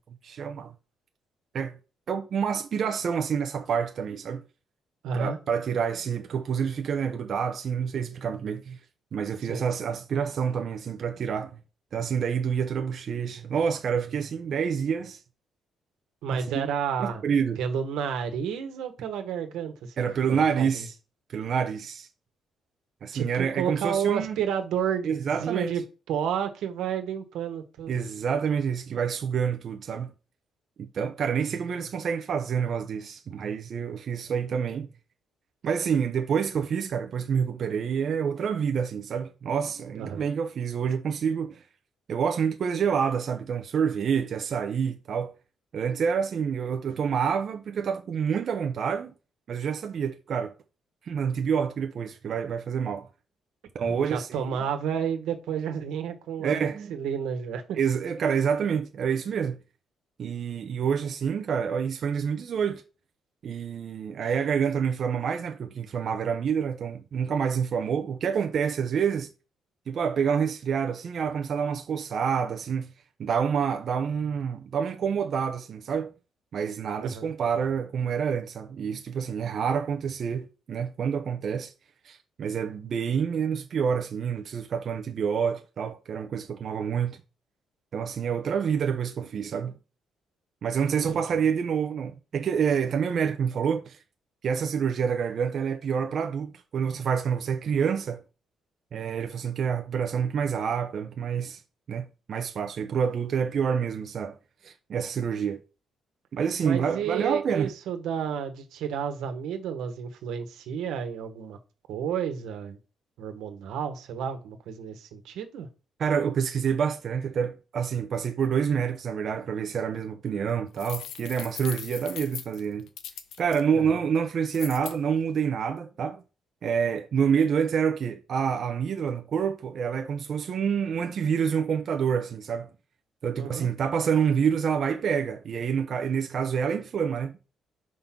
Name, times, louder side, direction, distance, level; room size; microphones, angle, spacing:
voice 1, 0.2-0.7 1.5-1.8 2.1-4.4 5.1-8.8 9.1-11.6 11.9-15.2 16.3-16.7 17.0-17.6 20.0-20.9 21.3-22.1 23.0-24.4 25.0-25.7 27.9-30.1 30.8-34.9 35.6-41.6 42.1-45.3 45.7-49.1 49.5-50.5 51.0-53.1 53.7-54.5 56.4-56.9 57.7-59.6 60.2-62.8 63.4-69.3 69.9-72.9 73.2-76.1 76.5-81.7 82.0-87.2 87.9-89.7 90.6-94.0 94.4-98.2 98.9-101.6 101.9-104.4 104.6-105.6 106.3-107.7 116.0-122.9 123.4-126.2 126.6-132.7 133.2-137.3, right 7 dB, 45° right, 0.7 m, -27 dB
voice 2, 5.0-5.4 9.5-9.6 16.2-17.2 17.6-20.8 23.1-28.1 40.0-40.3 53.8-57.8 77.0-77.3 91.0-91.4 106.6-111.6 111.9-112.8 113.2-115.7 123.7-124.0 133.4-133.7, right 7 dB, 90° right, 1.3 m, -31 dB
sound 1, 120.8-123.6 124.5-125.0, left 9 dB, 75° left, 0.8 m, -39 dB
5.3 x 3.8 x 5.9 m
cardioid pair, 155°, 0 cm